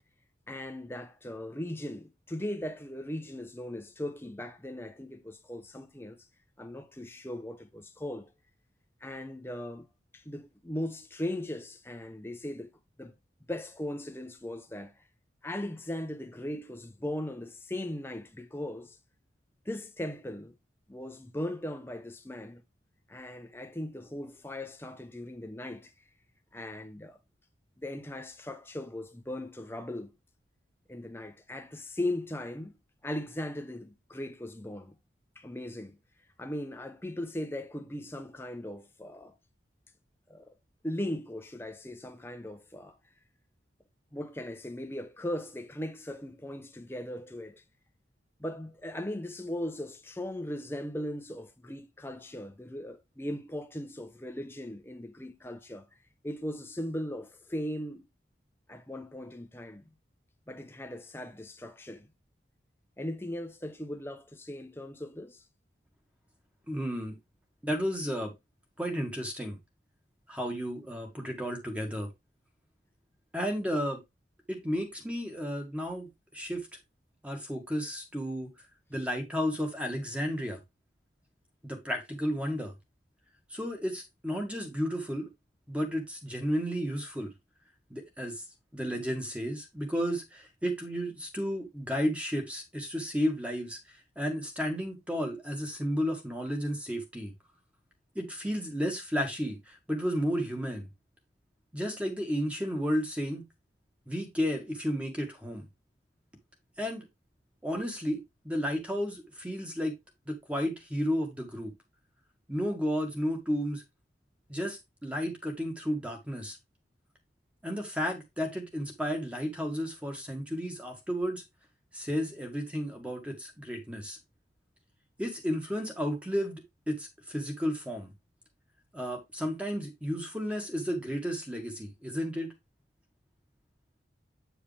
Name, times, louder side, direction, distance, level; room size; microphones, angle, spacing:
voice 1, 0.5-6.3 6.6-8.3 9.0-9.9 10.1-13.1 13.5-14.9 15.4-19.0 19.6-20.6 20.9-22.6 23.1-25.9 26.5-27.2 27.8-30.1 30.9-32.7 33.0-35.0 35.4-36.0 36.4-39.3 40.3-40.5 40.8-43.0 44.1-47.6 48.4-55.9 56.2-58.1 58.7-59.9 60.5-62.1 63.0-65.4, left 1 dB, 10° left, 0.8 m, -38 dB
voice 2, 66.7-67.1 67.6-68.3 68.8-69.6 70.3-72.1 73.3-74.0 74.5-76.7 77.2-78.5 78.9-80.6 81.6-82.7 83.5-85.3 85.7-87.3 87.9-88.4 88.7-97.3 98.2-100.9 101.7-103.4 104.1-105.7 106.8-107.1 107.6-110.0 110.3-111.7 112.5-113.8 114.5-116.6 117.6-121.4 121.9-124.2 125.2-128.1 128.9-132.5, equal, 5° right, 1.8 m, -33 dB
8.9 x 4.9 x 3.4 m
head